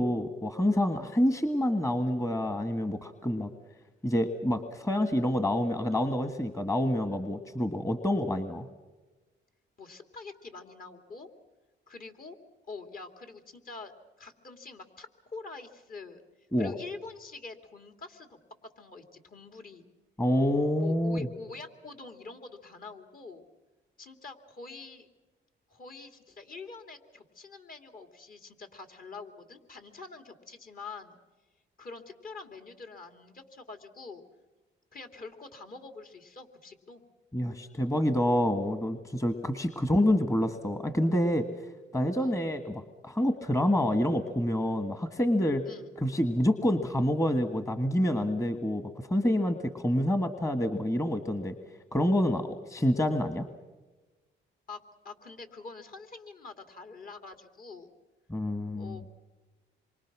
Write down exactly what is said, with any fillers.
뭐 항상 한식만 나오는 거야? 아니면 뭐 가끔 막 이제 막 서양식 이런 거 나오면 아까 나온다고 했으니까 나오면 막 뭐 주로 뭐 어떤 거 많이 나와? 뭐 스파게티 많이 나오고 그리고 어, 야, 그리고 진짜 가끔씩 막 타코 라이스 그리고 우와. 일본식의 돈가스 덮밥 같은 거 있지. 돈부리 뭐 오, 오이, 오야코동 이런 것도 다 나오고 진짜 거의 거의 진짜 일 년에 겹치는 메뉴가 없이 진짜 다 잘 나오거든. 반찬은 겹치지만 그런 특별한 메뉴들은 안 겹쳐가지고 그냥 별거 다 먹어볼 수 있어. 급식도. 이야, 씨, 대박이다. 어, 너 진짜 급식 그 정도인지 몰랐어. 아, 근데 나 어, 예전에 그막 한국 드라마 이런 거 보면 막 응. 학생들 급식 무조건 다 먹어야 되고 남기면 안 되고 막그 선생님한테 검사 맡아야 되고 막 이런 거 있던데 그런 거는 아, 진짜는 아니야? 아, 아 근데 그거는 선생님마다 달라가지고 어, 음,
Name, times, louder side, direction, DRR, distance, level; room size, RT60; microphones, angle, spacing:
voice 1, 0.0-3.5 4.0-8.7 16.5-16.7 20.2-21.3 37.3-41.5 41.9-45.6 46.0-51.6 51.9-53.5 58.3-59.0, left 1 dB, 15° left, 9 dB, 1.6 m, -27 dB
voice 2, 9.8-11.3 11.9-12.4 12.7-13.9 14.2-16.2 16.6-18.4 18.8-19.9 20.7-23.4 24.0-25.1 25.7-31.2 31.8-34.2 34.9-37.0 39.6-39.8 42.2-42.4 45.6-45.9 54.7-54.8 55.0-57.9 58.7-59.1, left 4 dB, 45° left, 7 dB, 2.9 m, -45 dB
27.0 x 24.0 x 6.2 m, 1.2 s
cardioid pair, 90°, 20 cm